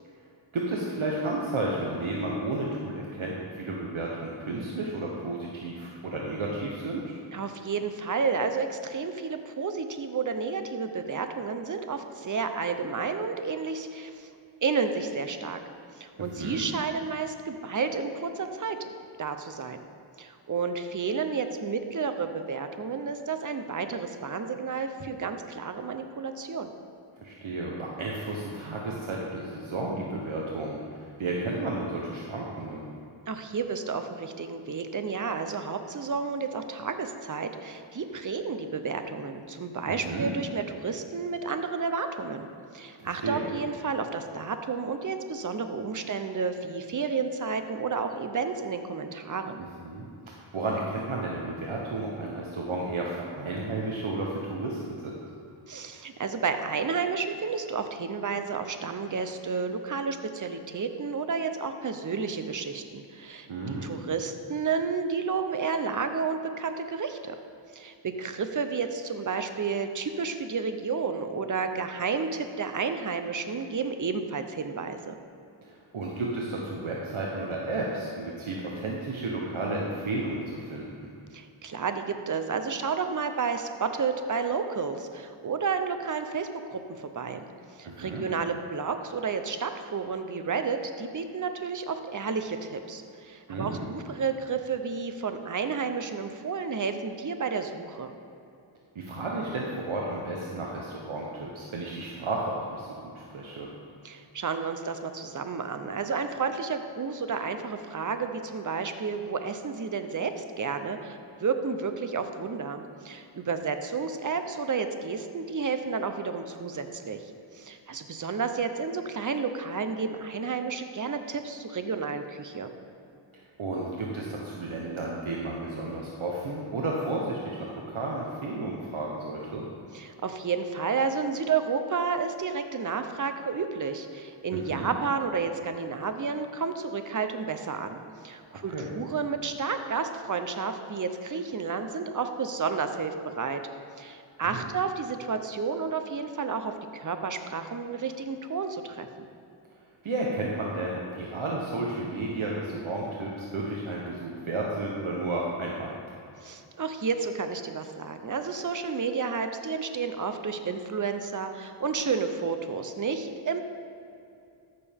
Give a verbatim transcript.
Gibt es vielleicht Anzeichen, an denen man ohne Tool erkennt, ob viele Bewertungen künstlich oder positiv oder negativ sind? Auf jeden Fall. Also extrem viele positive oder negative Bewertungen sind oft sehr allgemein und ähnlich, ähneln sich sehr stark. Und sie Mhm. scheinen meist geballt in kurzer Zeit da zu sein. Und fehlen jetzt mittlere Bewertungen, ist das ein weiteres Warnsignal für ganz klare Manipulation. Verstehe. Beeinflussen Tageszeit oder Saison die Bewertung? Wie erkennt man denn solche Schwankungen? Auch hier bist du auf dem richtigen Weg, denn ja, also Hauptsaison und jetzt auch Tageszeit, die prägen die Bewertungen, zum Beispiel Mhm. durch mehr Touristen mit anderen Erwartungen. Achte auf Verstehe. jeden Fall auf das Datum und jetzt besondere Umstände wie Ferienzeiten oder auch Events in den Kommentaren. Mhm. Woran erkennt man denn in Bewertungen, ob ein Restaurant eher für Einheimische oder für Touristen sind? Also bei Einheimischen findest du oft Hinweise auf Stammgäste, lokale Spezialitäten oder jetzt auch persönliche Geschichten. Die Mhm. Touristinnen, die loben eher Lage und bekannte Gerichte. Begriffe wie jetzt zum Beispiel typisch für die Region oder Geheimtipp der Einheimischen geben ebenfalls Hinweise. Und gibt es dazu Webseiten oder Apps, um gezielt authentische lokale Empfehlungen zu finden? Klar, die gibt es. Also schau doch mal bei Spotted by Locals oder in lokalen Facebook-Gruppen vorbei. Mhm. Regionale Blogs oder jetzt Stadtforen wie Reddit, die bieten natürlich oft ehrliche Tipps. Aber auch Mhm. Suchbegriffe wie von Einheimischen empfohlen helfen dir bei der Suche. Wie frage ich denn vor Ort am besten nach Restauranttipps, wenn ich die Sprache auch nicht so gut spreche? Schauen wir uns das mal zusammen an. Also ein freundlicher Gruß oder einfache Frage wie zum Beispiel, wo essen Sie denn selbst gerne, wirken wirklich oft Wunder. Übersetzungs-Apps oder jetzt Gesten, die helfen dann auch wiederum zusätzlich. Also besonders jetzt in so kleinen Lokalen geben Einheimische gerne Tipps zur regionalen Küche. Und gibt es dazu Länder, in denen man besonders offen oder vorsichtig nach lokalen Empfehlungen fragen sollte? Auf jeden Fall. Also in Südeuropa ist direkte Nachfrage üblich. In Mhm. Japan oder jetzt Skandinavien kommt Zurückhaltung besser an. Okay. Kulturen mit stark Gastfreundschaft wie jetzt Griechenland sind oft besonders hilfbereit. Achte auf die Situation und auf jeden Fall auch auf die Körpersprache, um den richtigen Ton zu treffen. Wie erkennt man denn, ob virale Social Media Restauranttipps wirklich einen Besuch wert sind oder nur ein Hype? Auch hierzu kann ich dir was sagen. Also Social Media Hypes, die entstehen oft durch Influencer und schöne Fotos, nicht im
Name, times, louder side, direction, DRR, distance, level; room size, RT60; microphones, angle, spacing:
voice 1, 0.5-7.2 16.2-16.6 27.2-32.8 39.9-40.3 43.0-43.5 49.6-55.2 63.5-63.9 75.6-81.1 87.8-88.3 93.5-93.9 98.9-103.7 123.3-129.6 134.5-134.9 138.7-138.9 144.4-144.6 150.0-156.0, right 2 dB, 70° right, -2 dB, 1.1 m, -32 dB
voice 2, 7.3-14.3 14.6-15.6 16.0-18.9 19.2-19.8 20.2-26.7 33.3-42.5 42.7-49.6 55.7-63.5 63.8-67.4 67.7-75.1 81.3-87.5 87.8-98.1 104.0-117.2 117.5-122.7 129.9-143.6 144.0-149.1 156.4-163.6, right 5 dB, 40° right, 8 dB, 0.7 m, -31 dB
14.0 x 6.8 x 3.5 m, 2.6 s
wide cardioid pair, 65°, 50 cm